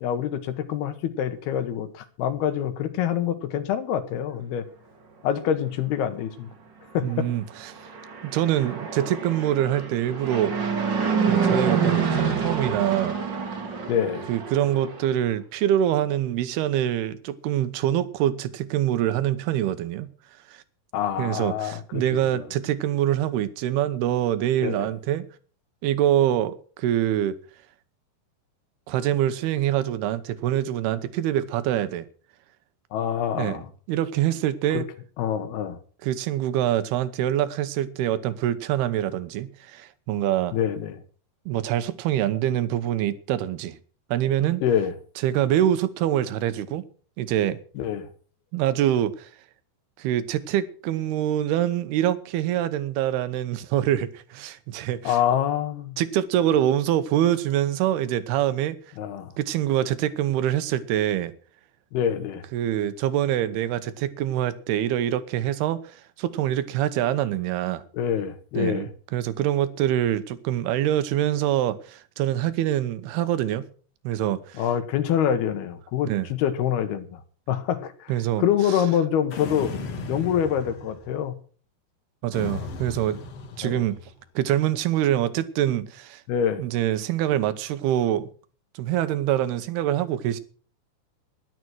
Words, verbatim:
야, 우리도 재택근무 할 수 있다 이렇게 해가지고 딱 마음가짐을 그렇게 하는 것도 괜찮은 것 같아요. 근데 아직까지는 준비가 안 돼 있습니다. 음, 저는 재택근무를 할 때 일부러 저의 어떤 컨펌이나 네. 그, 그런 것들을 필요로 하는 미션을 조금 줘놓고 재택근무를 하는 편이거든요. 아, 그래서 내가 그렇군요. 재택근무를 하고 있지만 너 내일 네. 나한테 이거 그 과제물 수행해가지고 나한테 보내주고 나한테 피드백 받아야 돼. 네, 아, 이렇게 했을 때 그렇게, 어, 어, 그 친구가 저한테 연락했을 때 어떤 불편함이라든지 뭔가 네, 네, 뭐 잘 소통이 안 되는 부분이 있다든지 아니면은 예, 제가 매우 소통을 잘해주고 이제 네, 아주 그 재택근무는 이렇게 해야 된다라는 거를 이제 아, 직접적으로 몸소 보여주면서 이제 다음에 아, 그 친구가 재택근무를 했을 때 네, 네, 그 저번에 내가 재택근무할 때 이러 이렇게 해서 소통을 이렇게 하지 않았느냐. 네, 네. 예, 그래서 그런 것들을 조금 알려주면서 저는 하기는 하거든요. 그래서 아, 괜찮은 아이디어네요. 그거 네. 진짜 좋은 아이디어입니다. 그래서 그런 거를 한번 좀 저도 연구를 해봐야 될 것 같아요. 맞아요. 그래서 지금 그 젊은 친구들은 어쨌든 네, 이제 생각을 맞추고 좀 해야 된다라는 생각을 하고 계시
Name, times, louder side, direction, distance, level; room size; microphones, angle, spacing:
voice 1, 0.0-4.7 5.2-6.5 6.9-7.3 11.4-11.6 13.9-14.3 20.9-22.5 24.6-24.9 32.9-33.7 34.7-34.8 35.2-35.8 40.5-41.0 44.6-44.9 47.8-48.1 55.0-56.0 59.0-59.3 61.9-62.5 67.9-68.9 74.6-77.2 77.5-78.1 78.4-79.7 80.1-81.4 83.6-83.8 86.3-86.6, left 9 dB, 70° left, 3.1 m, -26 dB
voice 2, 7.0-7.7 8.2-10.5 11.3-13.2 14.3-20.1 20.5-20.6 21.2-25.3 25.8-27.4 28.9-32.1 33.4-33.6 33.9-34.9 36.0-40.5 41.5-43.7 44.1-44.6 45.2-46.9 47.2-47.6 48.5-49.3 50.0-55.2 56.0-58.8 59.4-61.3 62.5-67.8 68.6-73.7 74.0-74.6 76.1-76.3 78.1-78.4 82.2-83.2 83.6-84.0 84.4-86.2 86.6-88.3 88.7-90.4, right 12 dB, 75° right, 2.8 m, -25 dB
Fixed-wing aircraft airplane, 7.7-15.1, right 6 dB, 45° right, 1.5 m, -27 dB
sound 1, 79.3-81.2 82.3-84.1, left 4 dB, 50° left, 2.0 m, -36 dB
14.0 x 11.0 x 6.2 m
omnidirectional pair, 4.9 m